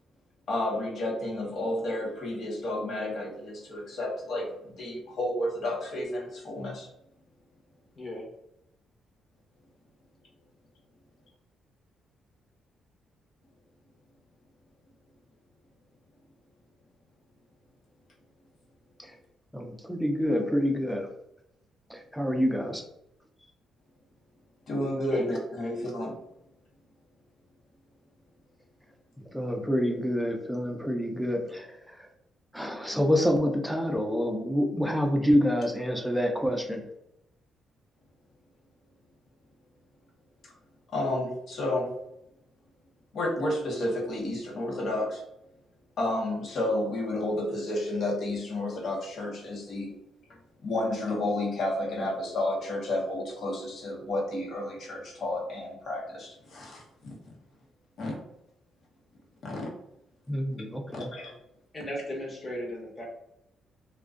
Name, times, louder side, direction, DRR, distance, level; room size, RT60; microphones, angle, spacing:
voice 1, 0.5-6.9 24.7-26.1 40.9-41.9 43.1-45.2 46.0-49.9 50.6-57.3 58.0-58.2 59.4-59.7 60.9-61.3, left 1 dB, 60° left, -2 dB, 0.8 m, -31 dB
voice 2, 8.0-8.3 25.1-25.3 25.6-25.7 61.7-63.0, left 1 dB, 30° left, -2 dB, 0.9 m, -36 dB
voice 3, 19.5-21.1 21.9-22.8 29.3-32.1 32.5-36.8 60.3-61.1, equal, ahead, 2 dB, 0.5 m, -27 dB
2.4 x 2.2 x 2.4 m, 0.81 s
cardioid pair, 90°, 0 cm